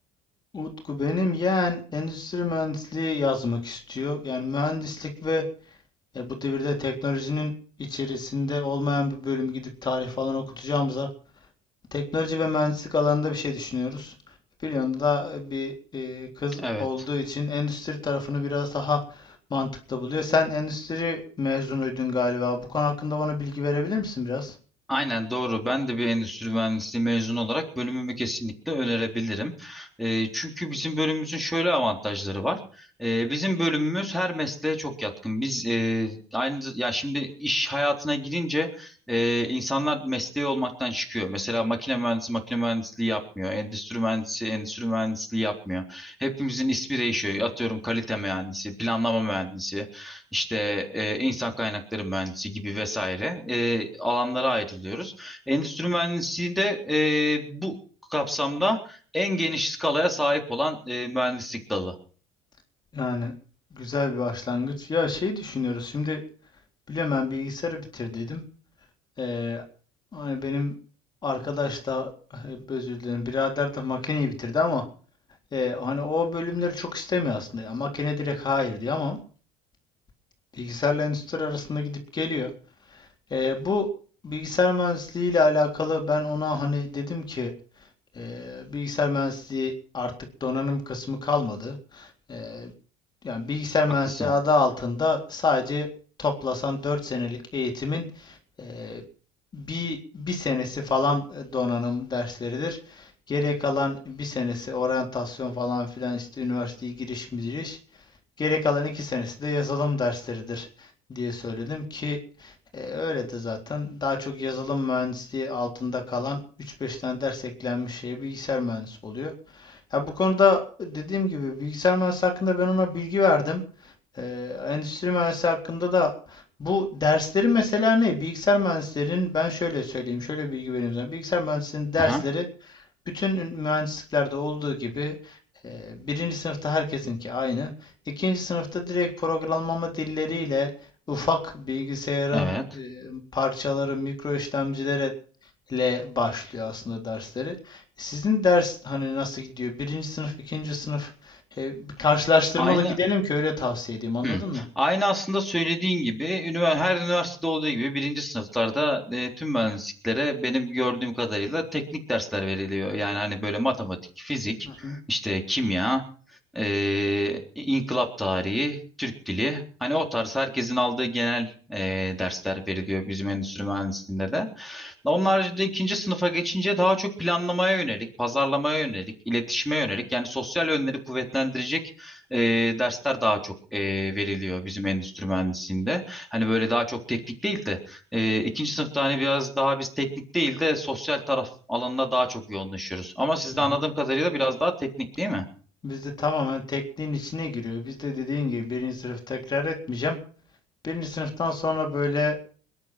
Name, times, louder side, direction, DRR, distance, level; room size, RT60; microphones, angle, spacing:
voice 1, 0.5-5.4 6.1-7.5 7.8-11.1 11.9-14.1 14.6-24.6 62.9-63.3 63.7-66.2 66.9-68.4 69.2-69.6 70.1-70.7 71.2-74.8 75.5-79.2 80.5-82.5 83.0-83.9 84.2-87.5 88.1-90.1 90.4-92.7 93.2-95.9 96.2-99.0 99.5-107.8 108.4-132.8 133.1-135.4 135.6-137.9 138.2-140.7 141.1-145.1 145.7-154.6 164.6-165.0 193.7-193.8 195.8-200.2 200.8-202.4, left 3 dB, 30° left, 3 dB, 3.8 m, -27 dB
voice 2, 24.9-57.8 58.1-62.0 94.1-94.3 132.0-132.2 142.3-142.6 152.6-153.0 154.2-166.0 166.5-190.1 190.3-195.5, equal, ahead, 1 dB, 3.7 m, -27 dB
21.5 x 10.5 x 6.0 m, 0.43 s
supercardioid pair, 95°, 14 cm